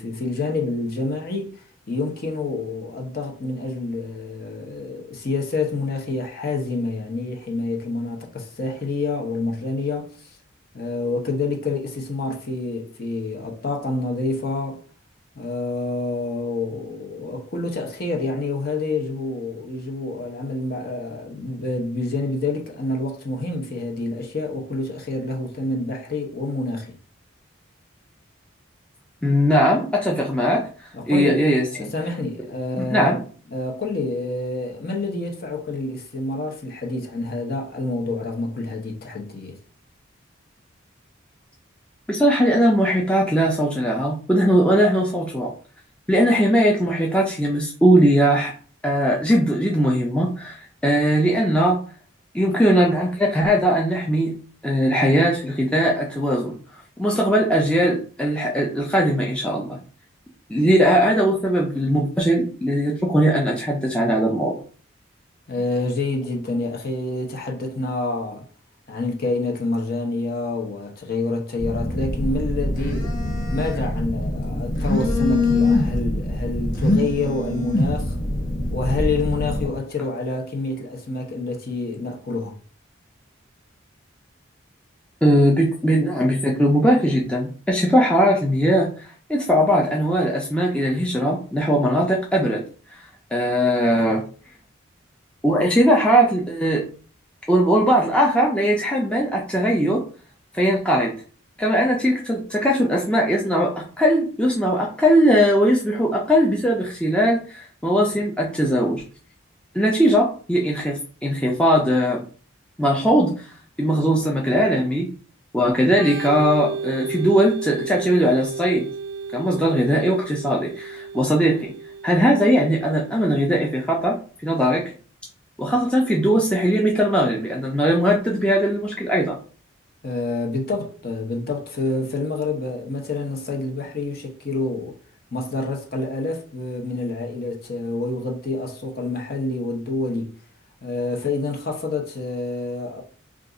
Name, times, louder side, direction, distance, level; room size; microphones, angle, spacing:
voice 1, 0.0-1.6 1.9-10.3 10.7-14.8 15.4-27.0 30.9-33.2 33.5-39.6 65.5-68.5 68.9-73.1 73.5-78.2 78.7-82.5 130.0-135.0 135.3-140.3 140.8-143.0, left 2 dB, 45° left, 0.7 m, -27 dB
voice 2, 29.2-30.7 31.1-31.9 32.8-33.2 42.1-45.5 46.1-48.5 48.8-51.8 52.3-54.3 54.6-56.6 57.0-59.8 60.5-64.5 85.2-92.6 93.3-94.2 95.4-96.8 97.5-100.0 100.5-101.1 101.6-109.0 109.7-112.2 112.8-113.5 113.8-115.1 115.5-118.9 119.3-121.7 122.0-124.2 124.4-124.8 125.6-129.4, equal, 5° left, 0.4 m, -19 dB
Telephone, 71.6-79.7, left 2 dB, 65° left, 1.2 m, -23 dB
Organ, 115.9-123.4, right 5 dB, 75° right, 0.3 m, -33 dB
2.5 x 2.3 x 3.7 m
head